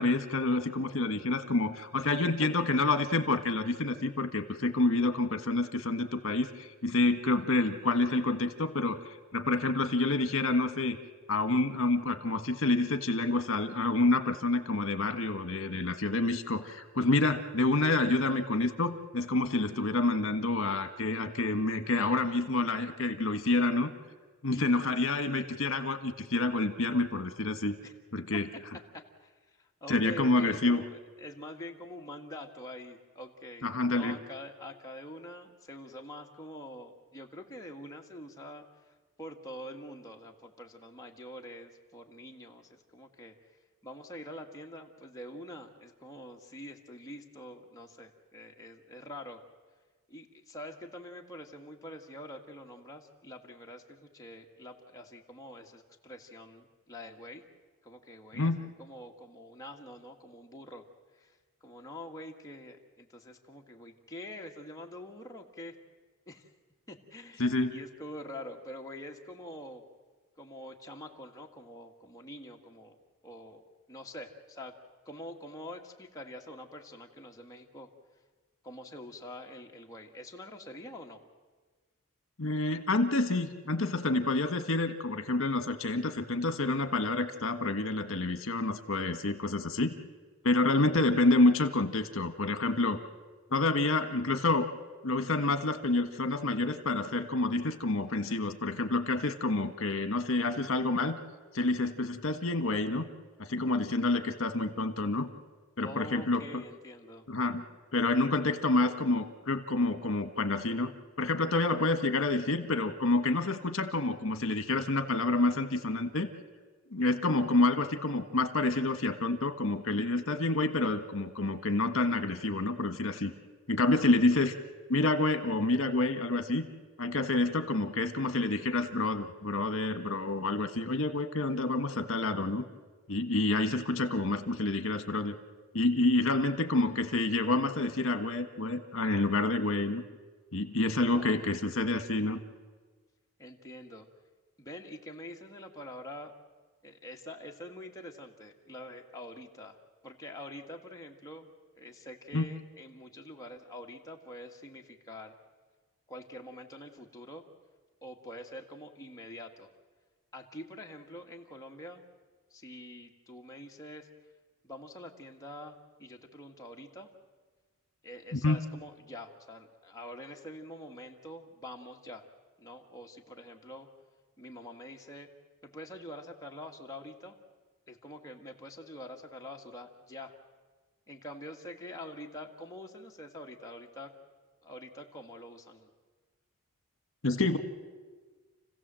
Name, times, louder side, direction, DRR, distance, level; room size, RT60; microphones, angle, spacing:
voice 1, 0.0-11.0 11.3-23.9 24.4-27.7 28.1-28.5 29.9-30.8 33.6-34.2 58.4-58.6 67.4-67.7 82.4-89.9 90.4-93.0 93.5-94.7 95.0-101.2 101.5-103.0 103.4-105.3 105.8-106.6 107.3-107.6 107.9-110.9 111.2-116.3 116.9-123.3 123.7-124.5 124.9-126.7 127.0-132.6 133.1-135.3 135.7-140.0 140.5-142.4 152.3-152.5 168.3-168.6 187.2-187.6, left 2 dB, 65° left, 8 dB, 1.5 m, -28 dB
voice 2, 21.9-22.7 24.5-25.6 27.8-27.9 28.3-28.6 28.9-29.3 29.6-43.3 43.8-49.4 50.1-57.4 57.8-60.9 61.1-61.4 61.6-65.8 66.3-66.5 66.9-69.8 70.4-73.0 73.2-74.8 75.1-77.9 78.6-81.2 105.8-107.3 141.2-141.7 143.4-144.1 144.6-146.3 146.8-149.8 150.0-151.5 151.7-155.3 156.1-157.5 158.0-159.7 160.3-162.0 162.5-164.1 164.6-167.1 168.0-172.3 172.6-173.9 174.4-175.3 175.6-177.4 177.9-180.3 181.1-184.1 184.6-185.9, left 1 dB, 15° left, 1 dB, 1.8 m, -46 dB
29.5 x 16.5 x 7.7 m, 1.4 s
head